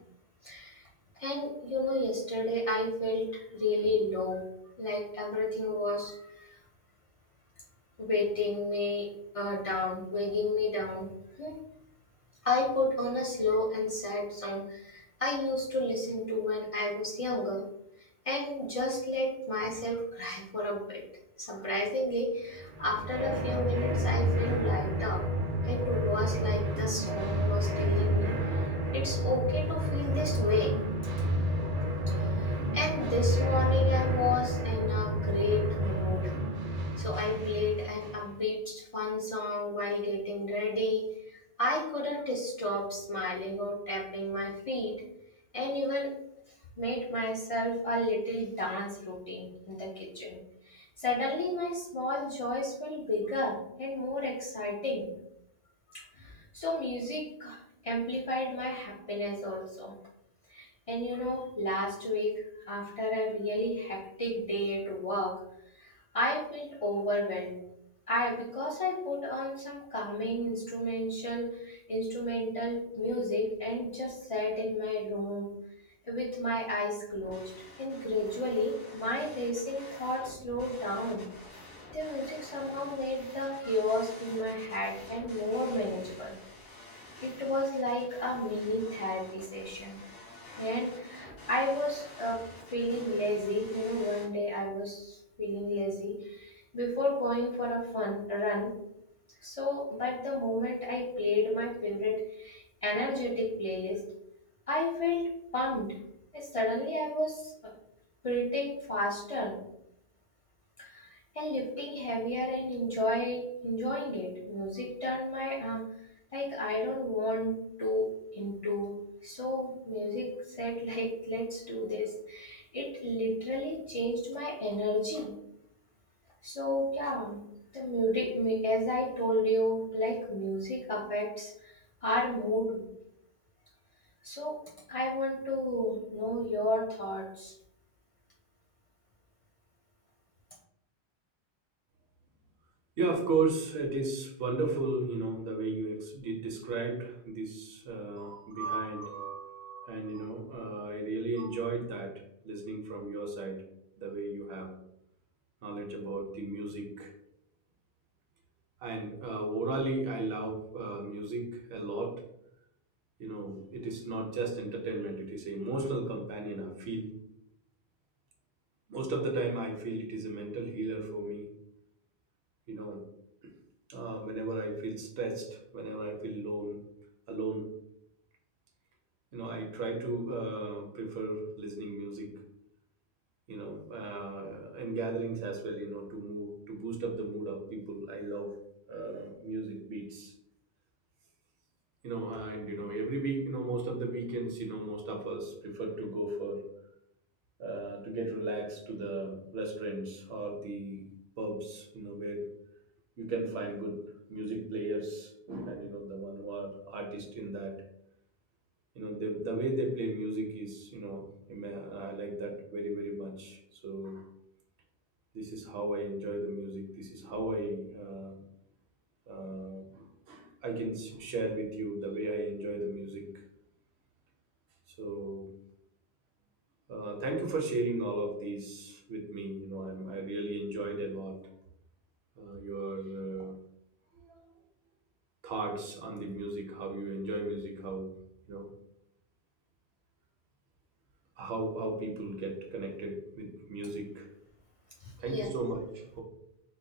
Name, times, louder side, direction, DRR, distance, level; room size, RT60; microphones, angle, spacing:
voice 1, 0.4-0.9 1.2-4.4 4.8-6.6 8.0-9.1 9.3-11.1 11.4-11.6 12.4-17.7 18.0-21.0 21.4-25.2 25.6-30.7 32.1-36.3 37.0-44.9 45.5-46.1 46.8-50.4 50.7-55.1 55.9-59.9 60.5-65.3 65.8-67.5 68.1-75.5 76.0-77.5 77.8-81.3 81.9-86.4 87.2-90.0 90.6-92.4 92.7-98.7 99.4-104.0 104.7-105.2 105.5-106.0 106.3-107.7 108.2-109.5 110.8-115.8 116.3-118.9 119.2-125.3 126.4-127.4 127.7-131.7 132.0-132.9 134.2-134.6 134.9-137.5 245.0-245.5, left 1 dB, 55° left, -1 dB, 0.3 m, -32 dB
sound 1, 22.5-38.3, equal, 55° right, 0.4 m, -30 dB
sound 2, 77.1-94.3, left 2 dB, 85° left, 1.3 m, -50 dB
voice 2, 143.0-153.6 154.0-154.7 155.6-157.1 158.8-162.2 163.2-167.1 168.9-171.5 172.7-173.0 173.4-173.5 173.9-176.8 177.3-177.7 179.3-182.3 183.5-188.5 188.9-190.3 192.0-196.6 197.6-201.0 201.4-202.4 203.2-204.0 204.3-207.8 208.9-214.2 215.3-218.5 219.3-223.4 225.0-225.5 226.9-231.4 232.4-233.6 234.3-234.4 235.4-238.1 238.5-238.7 241.4-244.3 245.2-246.2, right 2 dB, 70° right, 2 dB, 0.9 m, -36 dB
3.9 x 2.1 x 2.6 m, 0.77 s
omnidirectional pair, 1.1 m